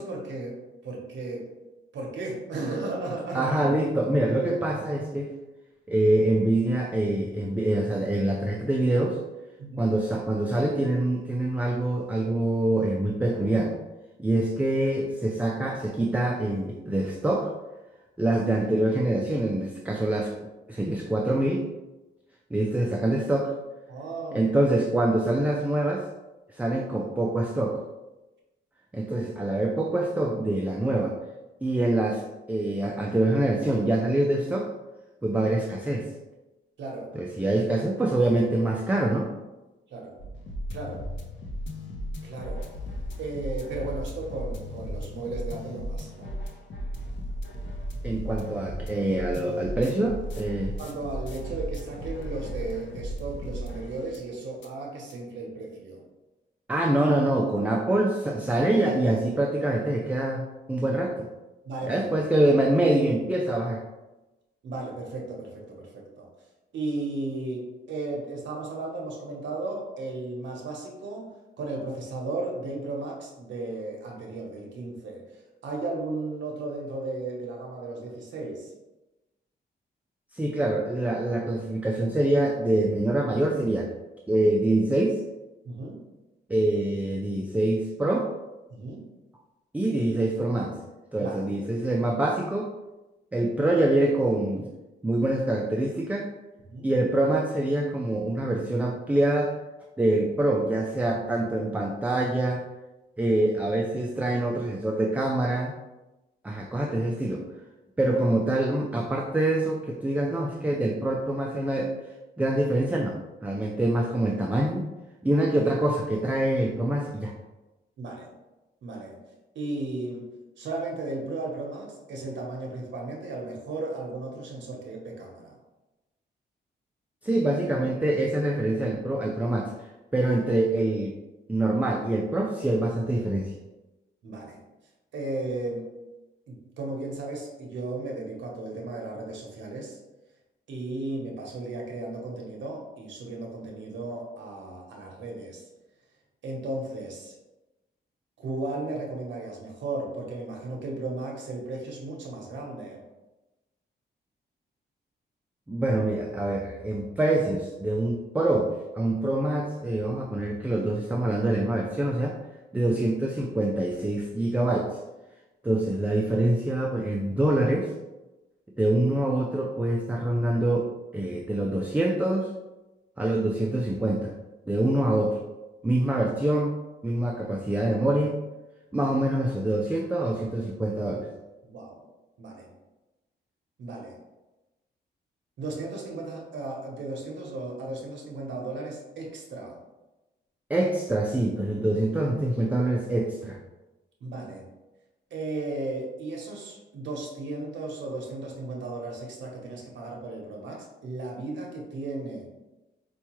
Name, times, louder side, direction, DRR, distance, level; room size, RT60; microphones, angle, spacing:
voice 1, 0.0-1.5 1.9-3.6 9.6-9.9 23.9-24.6 36.8-37.1 39.9-40.2 40.7-41.1 42.2-42.7 43.2-46.3 50.8-56.0 61.6-62.2 64.6-66.3 66.7-78.7 85.6-86.0 88.7-89.1 91.2-91.5 96.7-96.9 115.3-115.5 118.0-118.3 118.8-119.2 119.5-120.3 120.6-125.6 134.2-134.6 135.1-135.9 136.5-140.0 140.7-145.6 146.4-147.3 148.4-153.0 162.7-163.0 181.6-182.0 182.4-182.7 183.8-184.2 185.6-189.8 194.2-194.6 195.3-202.5, right 2 dB, 90° right, -1 dB, 0.7 m, -35 dB
voice 2, 3.3-5.3 5.9-9.2 9.8-13.8 14.2-17.5 18.2-20.3 20.7-21.6 22.5-23.6 24.3-26.1 26.5-27.8 28.9-31.2 31.6-34.7 35.2-36.1 37.1-39.3 48.0-50.8 56.7-61.3 61.9-63.8 80.3-83.9 84.3-85.2 86.5-88.3 89.7-90.8 91.1-92.7 93.3-94.7 95.0-96.3 96.8-99.5 100.0-102.6 103.2-105.7 106.4-107.5 108.0-111.9 112.4-114.9 115.2-117.3 127.2-129.7 130.1-131.1 131.5-133.5 155.7-162.4 162.7-165.0 165.6-167.9 168.8-172.5 173.2-174.3 174.7-175.4 175.8-176.7 177.0-178.4 178.9-181.3 190.7-193.6, right 1 dB, 10° right, -1 dB, 0.3 m, -25 dB
Minimal Techno with Real Drums, 40.2-54.3 54.6-54.7 55.1-55.2, equal, 85° left, 0.6 m, -36 dB
4.4 x 2.3 x 2.9 m, 1.0 s
wide cardioid pair, 120°, 19 cm